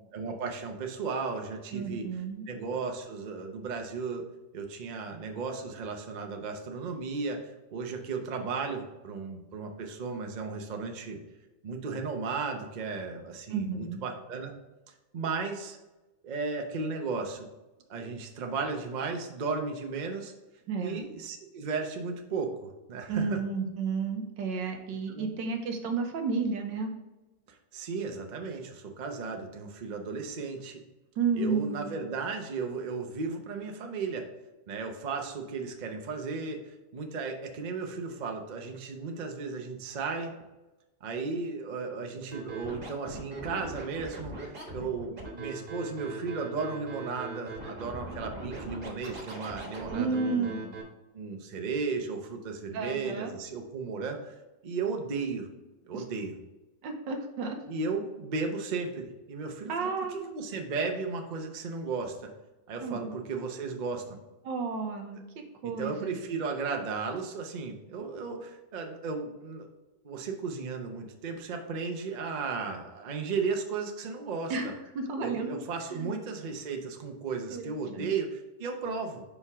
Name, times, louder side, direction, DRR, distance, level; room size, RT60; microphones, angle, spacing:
voice 1, 0.1-2.0 2.5-4.2 4.5-7.4 7.7-11.2 11.6-14.5 15.1-15.8 16.2-17.5 17.9-20.3 20.8-23.4 25.1-25.3 27.5-30.8 31.3-34.3 34.7-36.6 36.9-40.3 41.0-44.3 44.7-50.5 51.1-54.3 54.6-55.5 55.9-56.3 57.7-62.3 62.7-64.2 65.6-69.7 70.0-74.7 75.2-79.2, right 4 dB, 50° right, 3 dB, 0.5 m, -35 dB
voice 2, 1.7-2.5 13.5-14.0 20.7-21.0 23.1-26.9 31.2-32.0 49.8-50.8 52.7-53.3 55.9-56.0 56.8-57.6 59.7-60.3 62.8-63.1 64.4-65.2 65.6-66.2 74.5-75.6 75.9-76.2 77.5-78.1, right 4 dB, 90° right, 4 dB, 1.6 m, -32 dB
Scratching (performance technique), 42.3-50.8, right 2 dB, 30° right, 1.3 m, -40 dB
5.6 x 5.1 x 3.5 m, 1.1 s
omnidirectional pair, 1.9 m